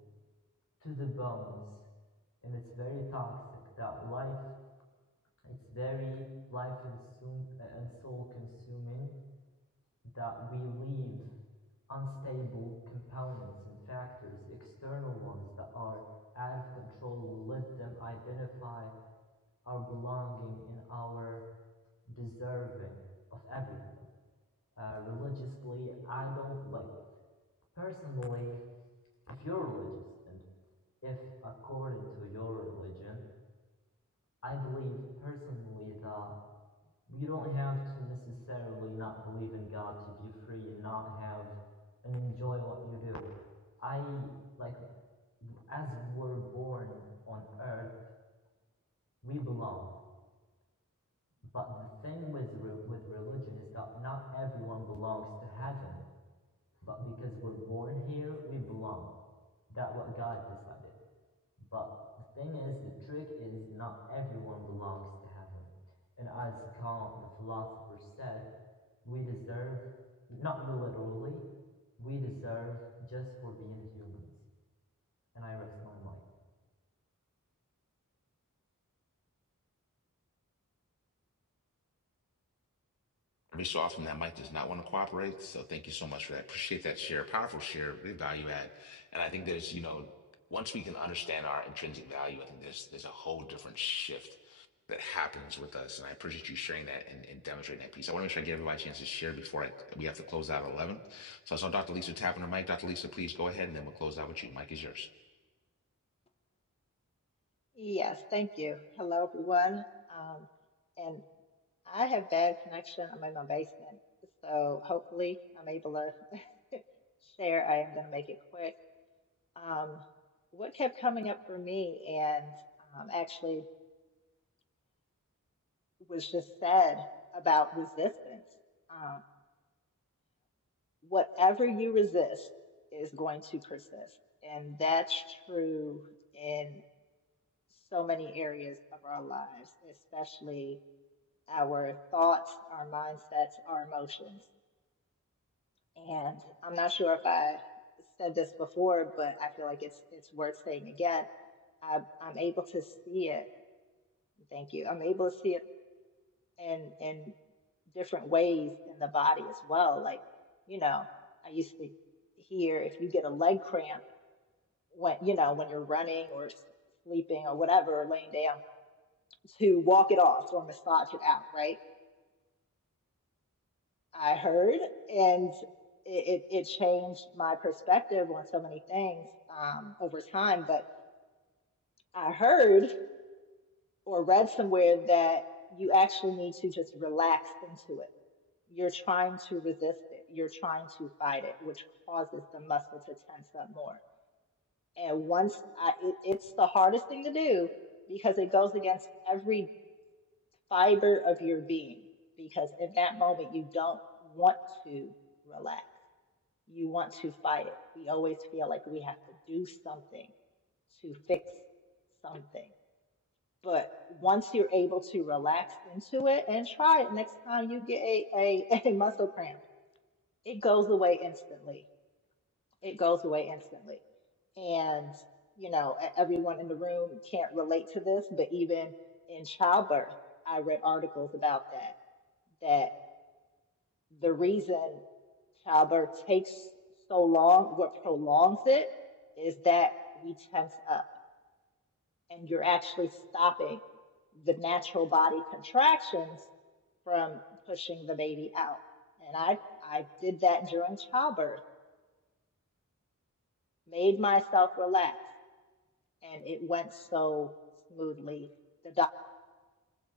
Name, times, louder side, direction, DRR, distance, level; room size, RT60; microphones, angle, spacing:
voice 1, 0.8-1.7 2.4-4.5 5.4-9.2 10.0-11.3 11.9-16.1 16.3-18.9 19.6-21.4 22.1-23.0 23.3-24.1 24.8-26.9 27.7-28.6 29.3-30.4 31.0-33.2 34.4-36.4 37.1-41.6 42.0-43.3 43.8-44.9 45.4-47.9 49.2-49.9 51.5-56.0 56.8-59.1 59.7-60.9 61.6-65.7 66.2-68.5 69.0-69.8 70.3-71.5 72.0-74.3 75.3-76.2, left 1 dB, 70° left, 2 dB, 6.3 m, -41 dB
voice 2, 83.5-90.1 90.5-105.1, left 4 dB, 90° left, 10 dB, 1.4 m, -37 dB
voice 3, 107.8-109.8 110.1-110.4 111.0-111.2 111.9-114.0 114.4-116.4 116.7-116.8 117.4-118.7 119.6-120.0 120.5-122.5 122.9-123.6 126.1-127.0 127.3-128.4 128.9-129.2 131.1-132.5 132.9-134.1 134.4-136.0 136.3-136.8 137.9-138.8 139.0-140.8 141.5-142.4 142.7-144.4 146.0-147.6 148.2-151.3 151.8-153.4 154.5-155.6 156.6-157.3 158.0-158.7 159.0-160.2 160.7-161.1 161.4-161.9 162.5-164.0 164.9-166.5 167.1-168.6 169.6-171.8 174.1-175.5 176.1-179.2 179.5-180.8 182.1-182.9 184.1-185.4 185.7-188.1 188.7-191.7 192.1-192.8 193.3-194.0 195.0-197.7 198.1-199.0 199.2-199.7 200.7-202.0 202.4-204.0 204.3-204.6 204.9-205.1 205.5-205.8 206.7-209.1 209.5-210.3 211.0-211.4 212.2-212.6 213.6-219.6 220.5-221.3 221.6-221.8 222.8-224.0 224.6-225.1 225.6-228.9 229.3-230.1 230.5-231.9 232.6-232.9 234.2-235.0 235.7-236.6 237.1-238.9 239.4-239.9 240.2-241.0 242.3-243.8 244.4-246.4 247.1-247.4 247.7-248.8 249.2-251.6 253.9-255.2 256.2-257.5 257.9-258.5 258.8-259.1, left 3 dB, 25° left, 13 dB, 1.1 m, -30 dB
26.5 x 26.0 x 8.5 m, 1.3 s
head